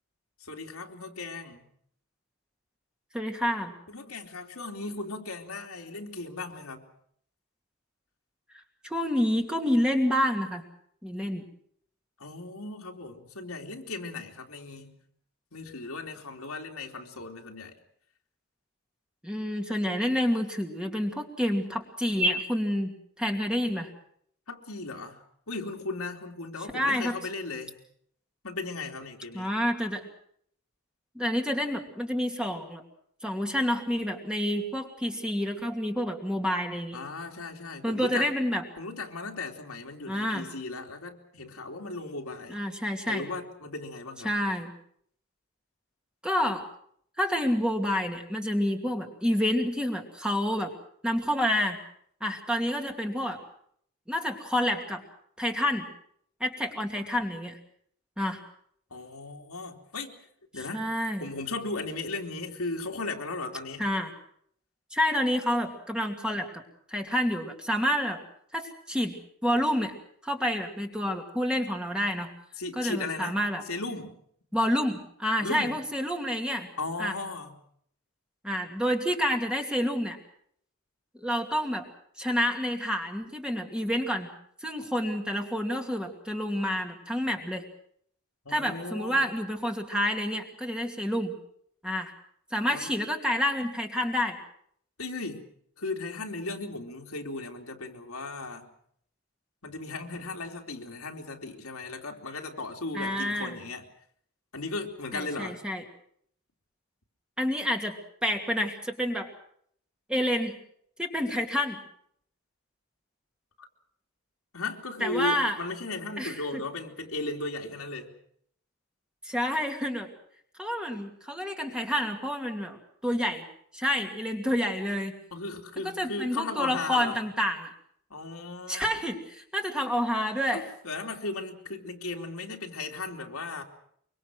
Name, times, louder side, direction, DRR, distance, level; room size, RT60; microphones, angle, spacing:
voice 1, 0.4-1.7 3.9-6.8 12.2-14.9 15.5-17.8 24.5-27.8 28.4-29.5 36.9-38.3 38.8-42.6 43.1-44.4 58.9-60.2 60.5-60.8 61.2-63.9 72.6-73.4 73.7-74.2 75.4-75.8 76.8-77.6 88.4-89.2 92.7-92.9 95.0-95.5 95.8-98.7 99.6-103.8 104.5-105.6 113.6-113.7 114.5-118.1 125.3-127.2 128.1-128.9 130.5-133.6, left 3 dB, 90° left, 2 dB, 3.2 m, -36 dB
voice 2, 3.1-3.7 8.8-10.6 11.0-11.4 19.2-23.9 26.7-27.2 29.3-30.1 31.1-32.8 33.2-37.0 37.8-38.6 40.1-40.4 42.5-43.3 44.2-44.7 46.2-46.6 47.2-50.7 51.0-51.8 52.2-53.4 54.1-55.0 55.4-55.9 56.4-57.6 58.2-58.4 60.7-61.3 63.8-64.1 64.9-66.6 66.9-68.2 68.5-69.1 69.4-69.9 70.2-72.3 72.8-73.6 74.5-76.7 77.0-77.1 78.4-80.2 81.2-81.9 82.2-84.3 84.6-87.6 88.5-91.4 91.8-92.1 92.5-94.4 102.9-103.6 105.1-105.8 107.4-108.0 108.2-109.3 110.1-110.6 111.0-111.8 115.0-115.6 116.2-116.3 119.2-120.1 120.6-123.4 123.7-125.2 125.8-127.7 128.7-130.6, equal, 5° right, 3 dB, 2.5 m, -28 dB
24.5 x 24.0 x 6.3 m, 0.66 s
head